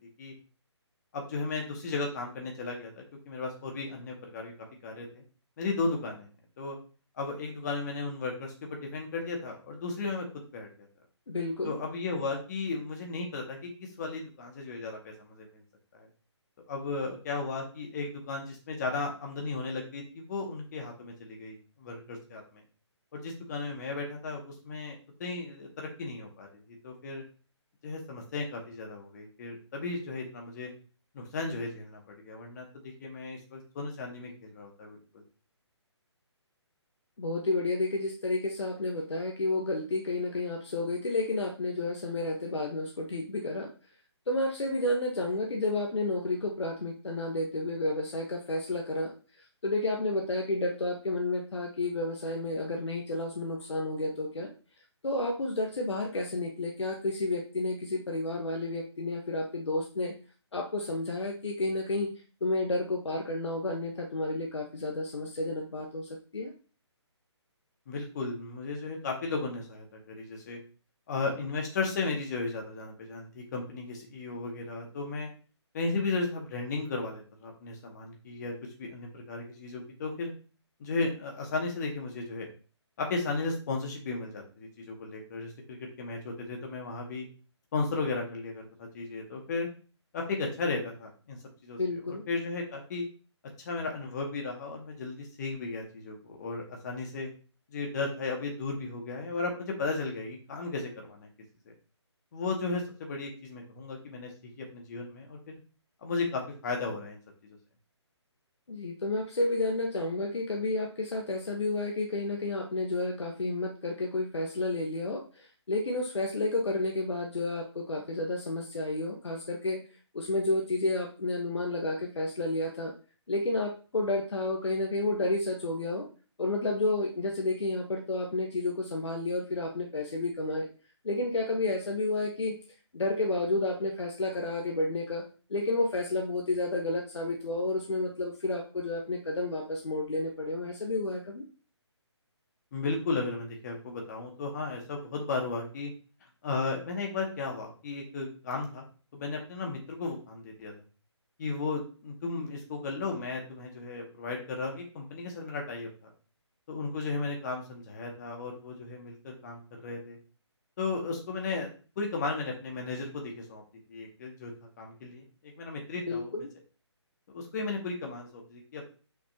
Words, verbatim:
देखिए, अब जो है मैं दूसरी जगह काम करने चला गया था क्योंकि मेरे पास और भी अन्य प्रकार के काफ़ी कार्य थे। मेरी दो दुकानें हैं, तो अब एक दुकान में मैंने उन वर्कर्स के ऊपर डिपेंड कर दिया था और दूसरी में मैं खुद बैठ गया था। तो बिल्कुल। अब ये हुआ कि मुझे नहीं पता था कि किस वाली दुकान से जो है ज़्यादा पैसा मुझे मिल सकता है। तो अब क्या हुआ कि एक दुकान जिसमें ज़्यादा आमदनी होने लग गई थी, वो उनके हाथों में चली गई, वर्कर्स के हाथ में। और जिस दुकान में मैं बैठा था, उसमें उतनी तरक्की नहीं हो पा रही थी, तो फिर जो है समस्याएँ काफ़ी ज़्यादा हो गई। फिर तभी जो है इतना मुझे नुकसान जो है झेलना पड़ गया, वरना तो देखिए मैं इस वक़्त सोने-चाँदी में खेल रहा होता बिल्कुल। बहुत ही बढ़िया। देखिए, जिस तरीके से आपने बताया कि वो गलती कहीं न कहीं आपसे हो गई थी, लेकिन आपने जो है समय रहते बाद में उसको ठीक भी करा। तो मैं आपसे ये भी जानना चाहूँगा कि जब आपने नौकरी को प्राथमिकता ना देते हुए व्यवसाय का फैसला करा, तो देखिए आपने बताया कि डर तो आपके मन में था कि व्यवसाय में अगर नहीं चला, उसमें नुकसान हो गया तो क्या? तो आप उस डर से बाहर कैसे निकले? क्या किसी व्यक्ति ने, किसी परिवार वाले व्यक्ति ने या फिर आपके दोस्त ने आपको समझाया कि कहीं न कहीं तुम्हें डर को पार करना होगा, अन्यथा तुम्हारे लिए काफ़ी ज़्यादा समस्याजनक बात हो सकती है? बिल्कुल, मुझे जो है काफ़ी लोगों ने सहायता करी, जैसे अ, इन्वेस्टर से मेरी जो है ज़्यादा जान-पहचान थी, कंपनी के सीईओ वगैरह, तो मैं कहीं से भी जैसे ब्रांडिंग करवा लेता था अपने सामान की या कुछ भी अन्य प्रकार की चीज़ों की, तो फिर जो है अ, आसानी से देखिए मुझे जो है काफ़ी आसानी से स्पॉन्सरशिप भी मिल जाती थी चीज़ों को लेकर। जैसे क्रिकेट के मैच होते थे, तो मैं वहाँ भी स्पॉन्सर वगैरह कर लिया करता था चीज़ें, तो फिर काफ़ी एक अच्छा रहता था इन सब चीज़ों से और बिल्कुल। फिर जो है काफ़ी अच्छा मेरा अनुभव भी रहा और मैं जल्दी सीख भी गया चीज़ों को और आसानी से जो ये डर था अब ये दूर भी हो गया है और अब मुझे पता चल गया है कि काम कैसे करवाना है किसी से। वो जो है सबसे बड़ी एक चीज़ मैं कहूँगा कि मैंने सीखी अपने जीवन में और फिर अब मुझे काफ़ी फ़ायदा हो रहा है इन सब चीज़ों से। जी, तो मैं आपसे भी जानना चाहूँगा कि कभी आपके साथ ऐसा भी हुआ है कि कहीं न कहीं आपने जो है काफ़ी हिम्मत करके कोई फ़ैसला ले लिया हो, लेकिन उस फ़ैसले को करने के बाद जो है आपको काफ़ी ज़्यादा समस्या आई हो? ख़ास करके उसमें जो चीज़ें आपने अनुमान लगा के फ़ैसला लिया था, लेकिन आपको डर था और कहीं न कहीं वो डर ही सच हो गया हो और मतलब जो जैसे देखिए यहाँ पर तो आपने चीज़ों को सँभाल लिया और फिर आपने पैसे भी कमाए। लेकिन क्या कभी ऐसा भी हुआ है कि डर के बावजूद आपने फ़ैसला करा आगे बढ़ने का, लेकिन वो फ़ैसला बहुत ही ज़्यादा गलत साबित हुआ और उसमें मतलब फिर आपको जो है अपने कदम वापस मोड़ लेने पड़े हों, ऐसा भी हुआ है कभी? बिल्कुल, अगर मैं देखिए आपको बताऊँ तो हाँ, ऐसा बहुत बार हुआ कि अ, मैंने एक बार क्या हुआ कि एक काम था, तो मैंने अपने ना मित्र को वो काम दे दिया था कि वो तुम इसको कर लो, मैं तुम्हें जो है प्रोवाइड कर रहा हूँ कि कंपनी के साथ मेरा टाई अप था। तो उनको जो है मैंने काम समझाया था और वो जो है मिलकर काम कर रहे थे। तो उसको मैंने पूरी कमान मैंने अपने मैनेजर को देखिए सौंप दी थी एक जो था काम के लिए। एक मेरा मित्र ही था वो बिल्कुल। वैसे। तो उसको ही मैंने पूरी कमान सौंप दी कि अब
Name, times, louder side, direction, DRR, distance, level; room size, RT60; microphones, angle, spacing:
voice 1, 1.1-4.5 4.8-5.2 5.6-6.3 6.6-6.8 7.2-10.9 11.6-13.7 14.0-15.6 15.9-16.1 16.7-22.6 23.1-27.2 27.8-30.7 31.1-35.2 67.9-70.6 71.1-75.3 75.7-80.3 80.8-82.5 83.0-87.3 87.7-88.7 88.9-89.7 90.1-91.8 92.1-93.1 93.7-97.3 97.7-101.3 101.7-101.8 102.3-105.6 106.0-107.6 142.7-145.9 146.4-148.9 149.1-150.8 151.4-156.1 156.7-160.2 160.8-161.7 162.0-163.6 163.9-164.5 164.8-166.3 167.3-168.9, left 3 dB, 35° left, 1 dB, 2.0 m, -35 dB
voice 2, 11.3-11.8 37.2-43.7 44.3-49.1 49.6-54.5 55.0-60.1 60.5-62.1 62.4-66.5 91.8-92.2 108.7-119.8 120.1-122.9 123.3-126.1 126.4-130.7 131.0-132.5 132.9-135.2 135.5-141.5 166.1-166.5, left 2 dB, 70° left, 1 dB, 1.2 m, -31 dB
6.1 x 5.9 x 2.9 m, 0.36 s
figure-of-eight pair, 145°, 15 cm